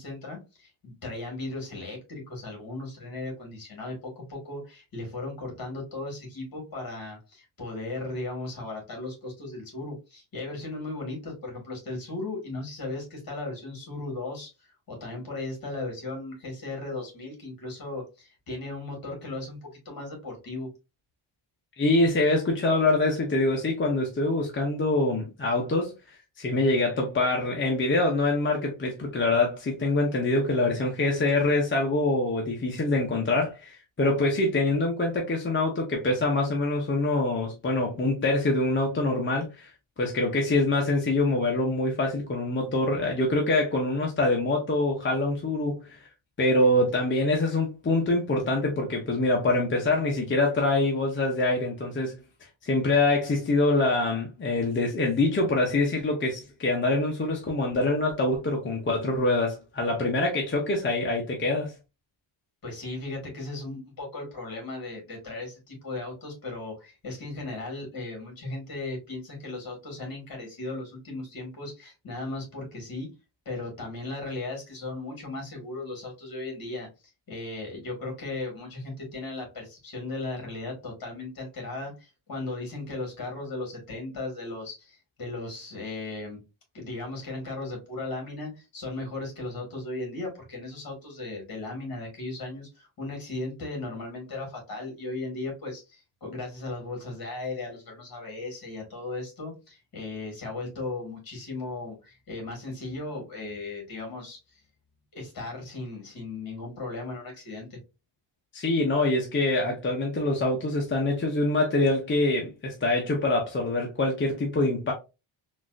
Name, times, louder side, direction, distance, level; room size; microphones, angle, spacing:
voice 1, 0.0-20.7 62.6-73.1 73.5-76.9 77.3-86.4 86.7-104.4 105.1-107.8, left 2 dB, 45° left, 1.8 m, -36 dB
voice 2, 21.8-39.7 40.0-46.0 46.4-52.2 52.6-61.7 108.5-114.9, left 2 dB, 25° left, 0.5 m, -25 dB
3.9 x 2.4 x 2.4 m
wide cardioid pair, 170°, 50 cm